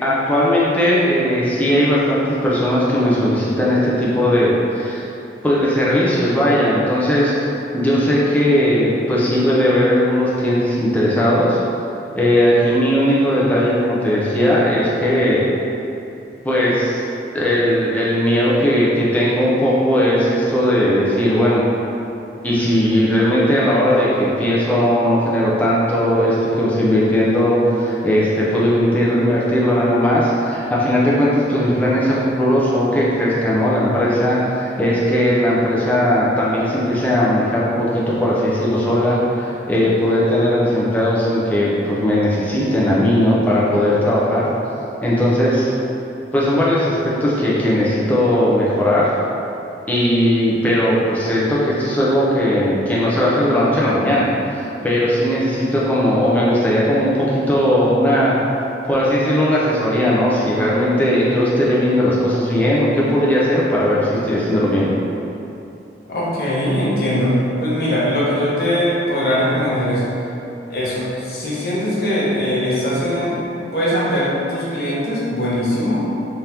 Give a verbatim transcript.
Actualmente, eh, sí hay bastantes personas que me solicitan este tipo de, pues, de servicios, vaya. Entonces, yo sé que, pues sí debe haber algunos clientes interesados. Eh, aquí mi único detalle, como te decía, es que, pues, el, el miedo que, que tengo un poco es esto de decir, bueno, y si realmente a la hora de que empiezo no genero tanto, esto que estoy invirtiendo, este, puedo invertir- invertirlo en algo más, a final de cuentas, pues mis planes a futuro son que crezca, ¿no? La empresa, es que la empresa también se empiece a manejar un poquito, por así decirlo, sola, eh, poder tener a los empleados sin que pues, me necesiten a mí, ¿no? Para poder trabajar. Entonces, pues son varios aspectos que, que necesito mejorar. Y, pero pues siento que esto es algo que, que no se va a hacer de la noche a la mañana, pero sí necesito como, o me gustaría como un poquito, una, por así decirlo, una asesoría, ¿no? Si realmente yo esté viendo las cosas bien, o qué podría hacer para ver si estoy haciéndolo bien. Ok, entiendo. Pues mira, lo que yo te podría recomendar es eso. Si sientes que eh, estás en un, puedes ampliar tus clientes, buenísimo.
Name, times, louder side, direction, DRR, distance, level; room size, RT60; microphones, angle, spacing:
voice 1, 0.0-5.0 5.4-7.5 7.7-11.6 12.1-15.4 16.4-17.0 17.3-21.6 22.4-44.5 45.0-45.7 46.3-49.1 49.9-58.4 58.9-64.9, equal, 10° left, -7 dB, 0.6 m, -17 dB
voice 2, 66.1-70.0 70.7-73.4 73.7-76.0, equal, 60° left, -7 dB, 0.9 m, -20 dB
3.7 x 3.4 x 2.9 m, 2.8 s
head